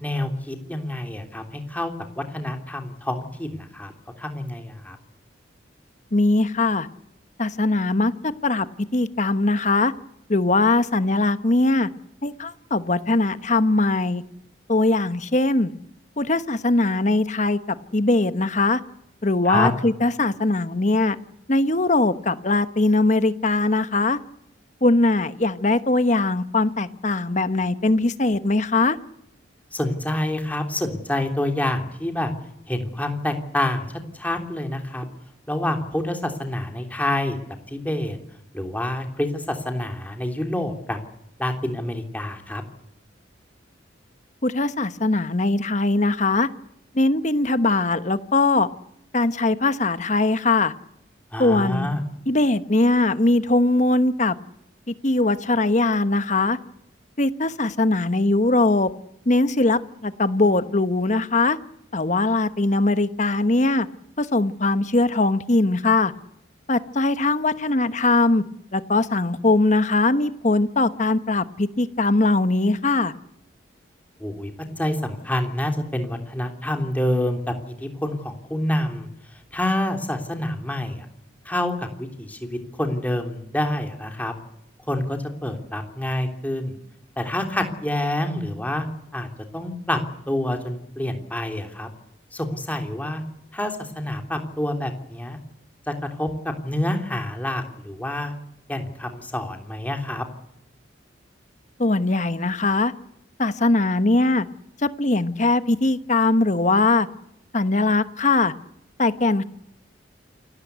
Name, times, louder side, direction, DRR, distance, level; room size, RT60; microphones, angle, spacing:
voice 1, 0.0-3.9 4.2-5.0 19.4-19.7 29.7-32.3 32.7-35.0 35.5-37.4 37.7-38.2 38.5-41.0 41.4-42.6 51.3-52.0 74.2-74.5 74.8-79.1 79.5-81.1 81.4-84.3 84.9-86.8 87.2-88.9 89.1-89.3 89.5-90.0 90.3-91.9 92.3-93.2 93.5-95.4 95.9-98.3 98.7-100.3, left 1 dB, 10° left, 4 dB, 3.2 m, -27 dB
voice 2, 6.1-6.9 7.4-8.7 8.9-9.9 10.3-11.9 12.2-14.2 14.7-15.7 16.2-18.8 19.2-21.2 21.5-24.2 24.8-29.0 44.4-46.5 46.9-48.7 49.1-50.7 51.4-51.9 52.3-54.3 54.9-56.6 57.2-58.9 59.3-61.6 61.9-63.9 64.2-66.1 66.7-68.4 68.7-73.1 101.8-102.9 103.4-104.5 104.8-107.1 107.5-108.5 109.0-109.4, left 2 dB, 40° left, 12 dB, 1.2 m, -21 dB
28.5 x 18.5 x 8.2 m, 0.79 s
head